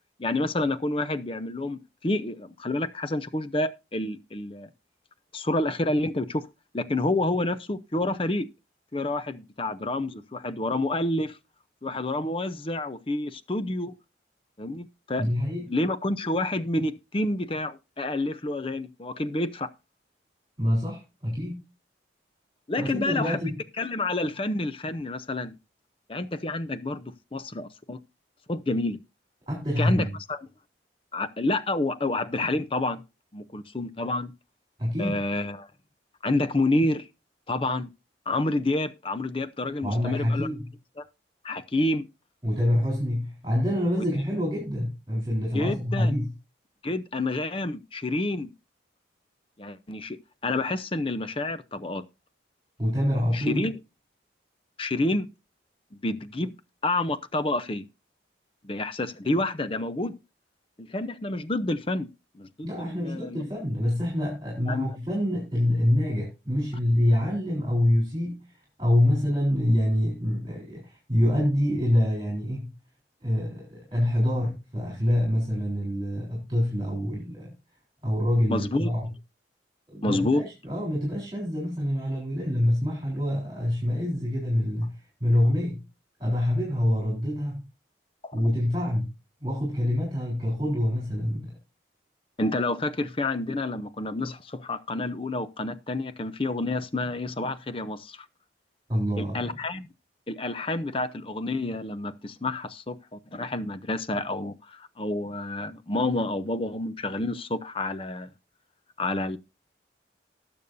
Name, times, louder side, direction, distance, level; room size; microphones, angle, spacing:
voice 1, 0.2-4.7 5.3-6.5 6.7-8.5 8.9-11.4 11.8-13.9 14.6-15.2 15.7-19.7 22.7-23.4 23.8-25.5 26.1-28.0 28.5-29.0 29.8-30.5 31.1-33.0 33.3-34.3 35.0-35.7 36.2-37.1 37.5-37.9 38.3-40.5 41.0-41.1 41.4-42.1 44.0-44.1 45.5-46.2 46.8-48.5 49.6-50.2 50.4-52.0 53.3-53.7 54.8-55.3 56.0-56.5 56.8-57.8 58.6-60.1 60.8-62.1 62.3-63.4 64.7-64.9 78.5-78.9 80.0-80.4 88.2-88.4 92.4-98.3 99.2-99.9 100.3-108.3 109.0-109.4, left 2 dB, 30° left, 0.6 m, -29 dB
voice 2, 15.2-15.7 20.6-21.6 22.8-23.5 29.5-30.1 34.8-35.2 39.8-40.7 42.4-46.3 52.8-53.7 62.6-72.7 73.2-77.5 78.0-79.0 79.9-85.8 86.2-87.6 88.3-89.1 89.4-91.6 98.9-99.5, left 1 dB, 25° right, 3.7 m, -26 dB
19.0 x 7.0 x 2.6 m
head